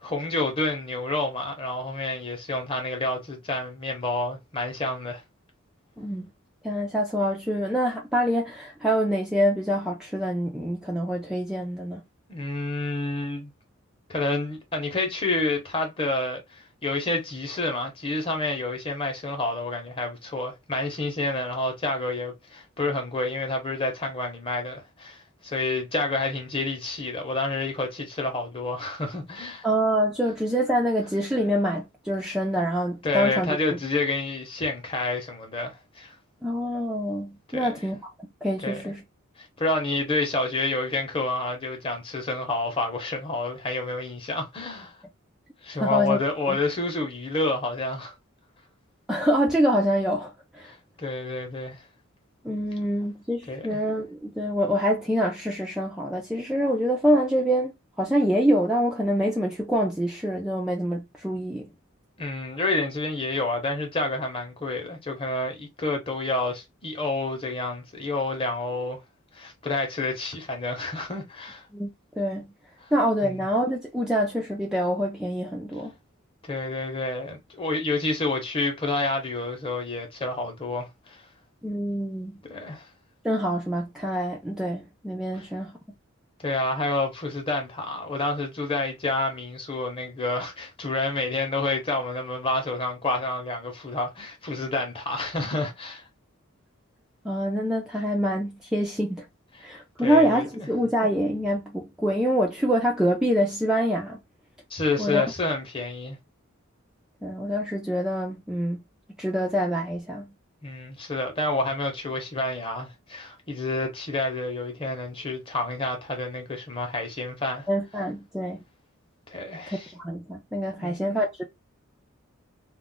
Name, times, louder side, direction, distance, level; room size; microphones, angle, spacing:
voice 1, 0.0-5.2 12.3-13.5 14.1-29.7 33.0-36.2 37.5-37.8 38.6-38.9 39.4-45.0 45.6-48.1 50.7-51.8 53.5-53.8 62.2-69.0 69.3-71.6 72.8-72.9 73.2-73.5 76.4-81.2 82.5-82.9 85.3-85.5 86.4-96.1 100.0-100.7 104.7-106.2 110.6-117.7 119.3-119.9 120.8-121.1, left 2 dB, 25° left, 0.9 m, -29 dB
voice 2, 6.0-6.3 6.6-12.0 29.6-33.6 36.4-38.1 38.4-39.0 45.8-46.2 46.5-46.6 49.1-50.7 52.4-61.7 71.7-71.9 72.2-72.5 72.9-75.9 81.6-82.4 83.2-85.8 97.2-99.3 99.6-104.2 105.0-105.2 107.2-108.8 109.2-110.3 117.7-118.6 119.9-121.4, equal, 5° right, 0.4 m, -25 dB
2.4 x 2.1 x 3.8 m
head